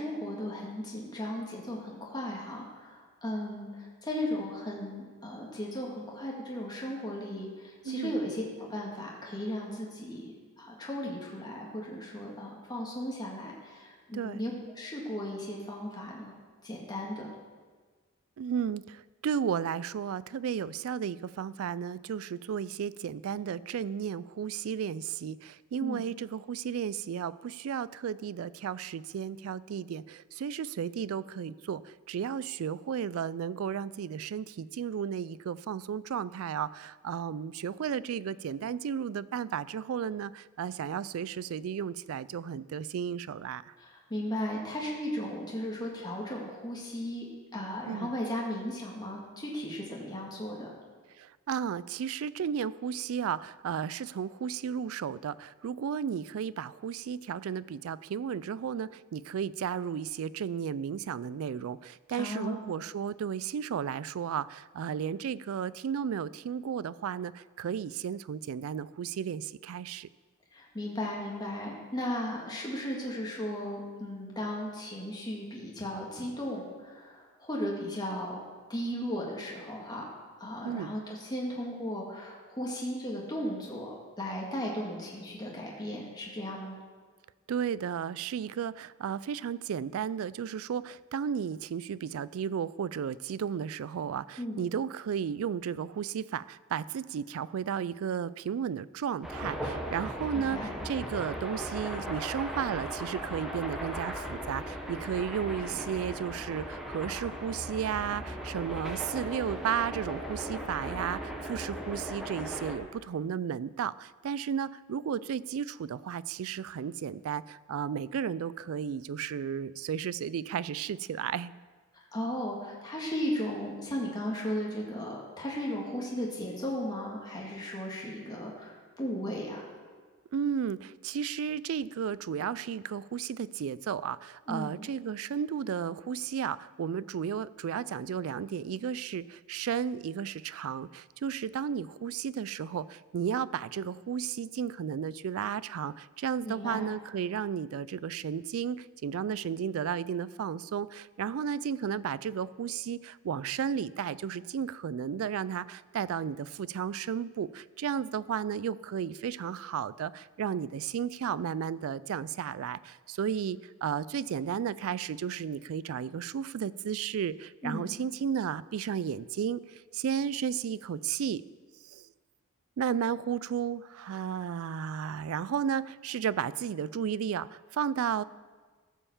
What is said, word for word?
生活都很紧张，节奏很快哈。嗯，在这种很呃节奏很快的这种生活里，其实有一些小办法可以让自己啊、抽离出来，或者说呃放松下来。嗯，你对。有没有试过一些方法呢？简单的。嗯，对我来说啊，特别有效的一个方法呢，就是做一些简单的正念呼吸练习。因为嗯这个呼吸练习啊，不需要特地的挑时间、挑地点，随时随地都可以做。只要学会了能够让自己的身体进入那一个放松状态啊，嗯，学会了这个简单进入的办法之后了呢，呃，想要随时随地用起来就很得心应手啦。明白，它是一种就是说调整呼吸啊、然后嗯。外加冥想吗？具体是怎么样做的？啊，其实正念呼吸啊，呃，是从呼吸入手的。如果你可以把呼吸调整的比较平稳之后呢，你可以加入一些正念冥想的内容。但是如果哦，说对新手来说啊，呃，连这个听都没有听过的话呢，可以先从简单的呼吸练习开始。明白明白。那是不是就是说，嗯，当情绪比较激动，或者比较低落的时候哈，啊，然后嗯。先通过呼吸这个动作来带动情绪的改变，是这样吗？对的，是一个呃非常简单的，就是说，当你情绪比较低落或者激动的时候啊，你都嗯。可以用这个呼吸法把自己调回到一个平稳的状态。然后呢，这个东西你深化了，其实可以变得更加复杂。你可以用一些就是合式呼吸呀，什么四六八这种呼吸法呀，腹式呼吸这一些有不同的门道。但是呢，如果最基础的话，其实很简单，呃，每个人都可以就是随时随地开始试起来。哦，它是一种像你刚刚说的这个，它是一种呼吸的节奏吗？还是说是一个部位呀？嗯，其实这个主要是一个呼吸的节奏啊，呃，这嗯。个深度的呼吸啊，我们主要主要讲究两点，一个是深，一个是长。就是当你呼吸的时候，你要把这个呼吸尽可能的去拉长，这样子的明白。话呢，可以让你的这个神经紧张的神经得到一定的放松。然后呢，尽可能把这个呼吸往深里带，就是尽可能的让它带到你的腹腔深部。这样子的话呢，又可以非常好的让你的心跳慢慢的降下来。所以，呃，最简单的开始就是你可以找一个舒服的姿势，然后轻嗯。轻的闭上眼睛，先深吸一口气，慢慢呼出，哈，然后呢，试着把自己的注意力啊放到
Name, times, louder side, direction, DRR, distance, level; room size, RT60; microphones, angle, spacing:
voice 1, 0.0-16.4 16.6-17.3 25.8-26.0 43.8-50.7 62.1-62.6 70.5-78.3 78.7-80.1 80.4-86.8 94.4-94.6 100.3-100.7 122.1-129.7 134.5-134.8 146.4-146.8 167.6-167.9, equal, 20° left, -3 dB, 1.9 m, -36 dB
voice 2, 7.8-8.2 14.1-14.4 18.4-43.7 47.9-48.1 51.2-70.1 80.6-80.9 87.5-121.5 130.3-171.4 171.8-172.1 172.8-178.2, right 8 dB, 75° right, 19 dB, 0.3 m, -33 dB
sound 1, 99.2-112.8, equal, ahead, 1.2 m, -38 dB
14.0 x 5.5 x 7.0 m, 1.4 s
head